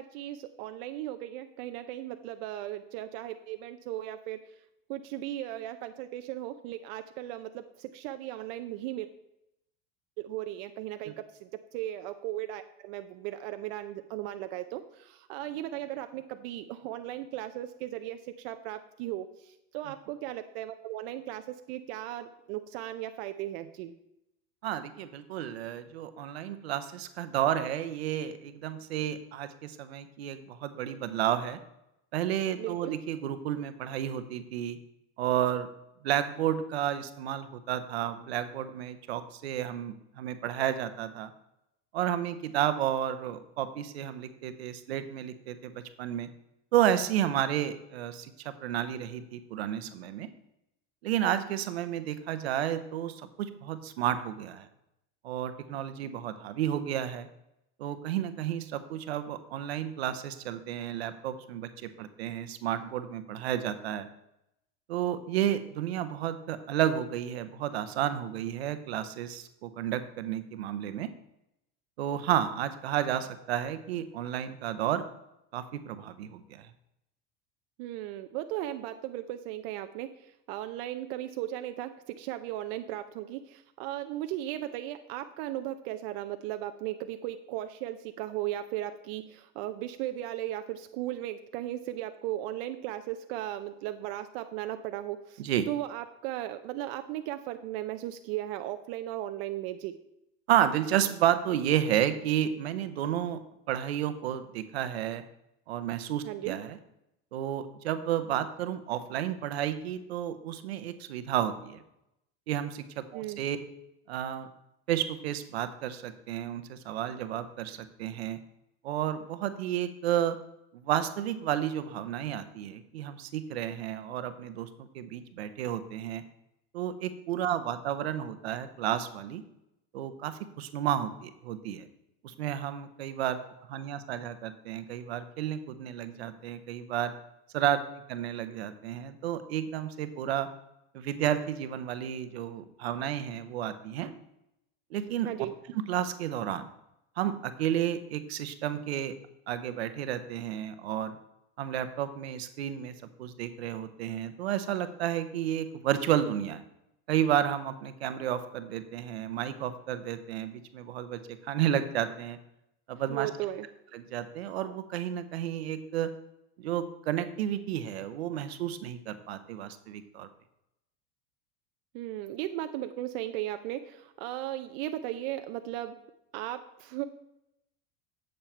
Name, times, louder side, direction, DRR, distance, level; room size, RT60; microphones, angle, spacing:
voice 1, 0.0-4.5 4.9-9.1 10.2-23.9 32.6-33.0 77.8-99.9 106.2-106.6 113.1-113.4 145.2-145.5 163.1-163.7 171.9-176.0 176.3-177.0, right 13 dB, 65° right, 8 dB, 0.6 m, -36 dB
voice 2, 24.6-31.6 32.1-34.8 35.2-35.7 36.0-41.3 41.9-46.3 46.7-50.3 51.0-54.7 55.2-57.3 57.8-64.1 64.9-71.1 72.0-75.0 75.5-76.7 95.4-95.7 100.5-103.4 103.7-105.2 105.7-106.8 107.3-111.8 112.5-113.6 114.1-114.5 114.9-118.4 118.8-120.4 120.8-126.2 126.7-129.4 129.9-131.8 132.2-133.4 133.7-137.1 137.5-137.8 138.1-140.5 140.9-144.1 144.9-145.3 145.9-146.7 147.2-149.1 149.5-151.2 151.6-152.9 153.2-156.6 157.1-162.4 162.9-163.3 163.9-166.1 166.6-170.3, right 11 dB, 90° right, 11 dB, 0.9 m, -31 dB
8.9 x 6.5 x 4.4 m, 0.83 s
supercardioid pair, 105°, 31 cm